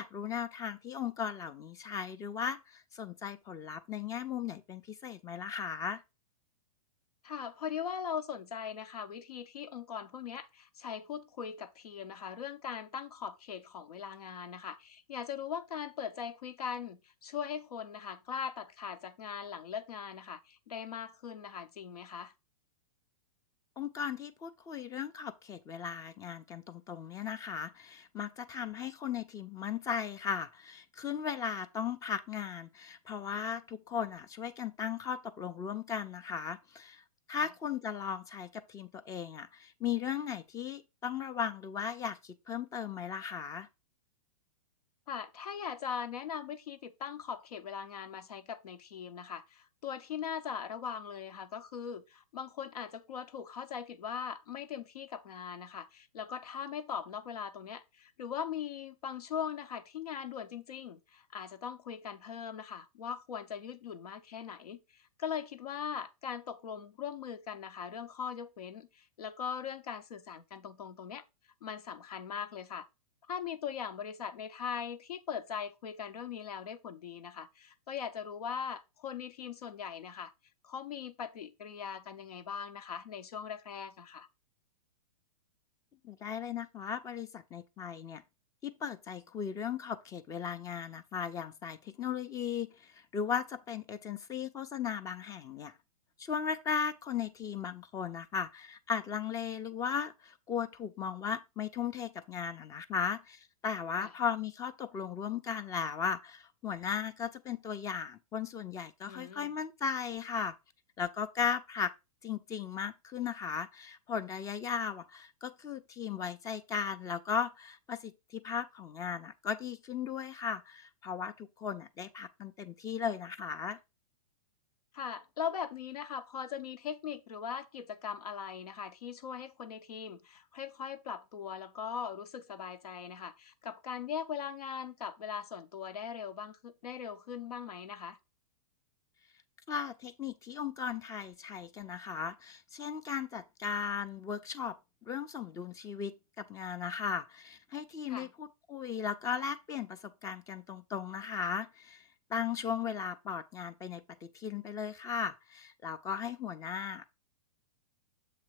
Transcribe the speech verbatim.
ากรู้แนวทางที่องค์กรเหล่านี้ใช้หรือว่าสนใจผลลัพธ์ในแง่มุมไหนเป็นพิเศษไหมล่ะคะค่ะพอดีว่าเราสนใจนะคะวิธีที่องค์กรพวกเนี้ยใช้พูดคุยกับทีมนะคะเรื่องการตั้งขอบเขตของเวลางานนะคะอยากจะรู้ว่าการเปิดใจคุยกันช่วยให้คนนะคะกล้าตัดขาดจากงานหลังเลิกงานนะคะได้มากขึ้นนะคะจริงไหมคะองค์กรที่พูดคุยเรื่องขอบเขตเวลางานกันตรงๆเนี่ยนะคะมักจะทำให้คนในทีมมั่นใจค่ะขึ้นเวลาต้องพักงานเพราะว่าทุกคนอ่ะช่วยกันตั้งข้อตกลงร่วมกันนะคะถ้าคุณจะลองใช้กับทีมตัวเองอ่ะมีเรื่องไหนที่ต้องระวังหรือว่าอยากคิดเพิ่มเติมไหมล่ะคะ ค่ะถ้าอยากจะแนะนำวิธีติดตั้งขอบเขตเวลางานมาใช้กับในทีมนะคะตัวที่น่าจะระวังเลยค่ะก็คือบางคนอาจจะกลัวถูกเข้าใจผิดว่าไม่เต็มที่กับงานนะคะแล้วก็ถ้าไม่ตอบนอกเวลาตรงเนี้ยหรือว่ามีบางช่วงนะคะที่งานด่วนจริงๆอาจจะต้องคุยกันเพิ่มนะคะว่าควรจะยืดหยุ่นมากแค่ไหนก็เลยคิดว่าการตกลงร่วมมือกันนะคะเรื่องข้อยกเว้นแล้วก็เรื่องการสื่อสารกันตรงๆตรงเนี้ยมันสำคัญมากเลยค่ะ ถ้ามีตัวอย่างบริษัทในไทยที่เปิดใจคุยกันเรื่องนี้แล้วได้ผลดีนะคะก็อยากจะรู้ว่าคนในทีมส่วนใหญ่เนะคะเขามีปฏิกิริยากันยังไงบ้างนะคะในช่วงแรกๆอะค่ะได้เลยนะคะบริษัทในไทยเนี่ยที่เปิดใจคุยเรื่องขอบเขตเวลางานนะคะอย่างสายเทคโนโลยีหรือว่าจะเป็นเอเจนซี่โฆษณาบางแห่งเนี่ยช่วงแรกๆคนในทีมบางคนนะคะอาจลังเลหรือว่ากลัวถูกมองว่าไม่ทุ่มเทกับงานอะนะคะแต่ว่าพอค่ะมีข้อตกลงร่วมกันแล้วอะหัวหน้าก็จะเป็นตัวอย่างคนส่วนใหญ่ก็อืค่อยๆมั่นมใจค่ะแล้วก็กล้าผลักจริงๆมากขึ้นนะคะผลระยะยาวอะ ก็คือทีมไว้ใจกันแล้วก็ประสิทธิภาพของงานอะก็ดีขึ้นด้วยค่ะเพราะว่าทุกคนอะได้พักกันเต็มที่เลยนะคะ ค่ะแล้วแบบนี้นะคะพอจะมีเทคนิคหรือว่ากิจกรรมอะไรนะคะที่ช่วยให้คนในทีมค่อยๆปรับตัวแล้วก็รู้สึกสบายใจนะคะกับการแยกเวลางานกับเวลาส่วนตัวได้เร็วบ้างขึ้นได้เร็วขึ้นบ้างไหมนะคะค่ะเทคนิคที่องค์กรไทยใช้กันนะคะเช่นการจัดการเวิร์กช็อปเรื่องสมดุลชีวิตกับงานนะคะให้ทีมค่ะได้พูดคุยแล้วก็แลกเปลี่ยนประสบการณ์กันตรงๆนะคะตั้งช่วงเวลาปลอดงานไปในปฏิทินไปเลยค่ะแล้วก็ให้หัวหน้า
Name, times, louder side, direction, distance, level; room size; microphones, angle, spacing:
voice 1, 0.0-6.0 23.8-43.7 86.0-88.2 88.6-95.7 96.2-110.6 111.0-111.9 112.2-123.8 139.7-144.8 145.0-157.0, left 7 dB, 15° left, 0.5 m, -37 dB
voice 2, 7.2-22.3 37.4-37.5 45.1-71.2 71.6-72.9 73.3-80.3 80.6-84.3 104.0-104.1 109.1-109.5 124.9-138.2 148.1-148.3, left 7 dB, 80° left, 0.9 m, -40 dB
7.5 x 3.3 x 4.8 m
hypercardioid pair, 135°, 19 cm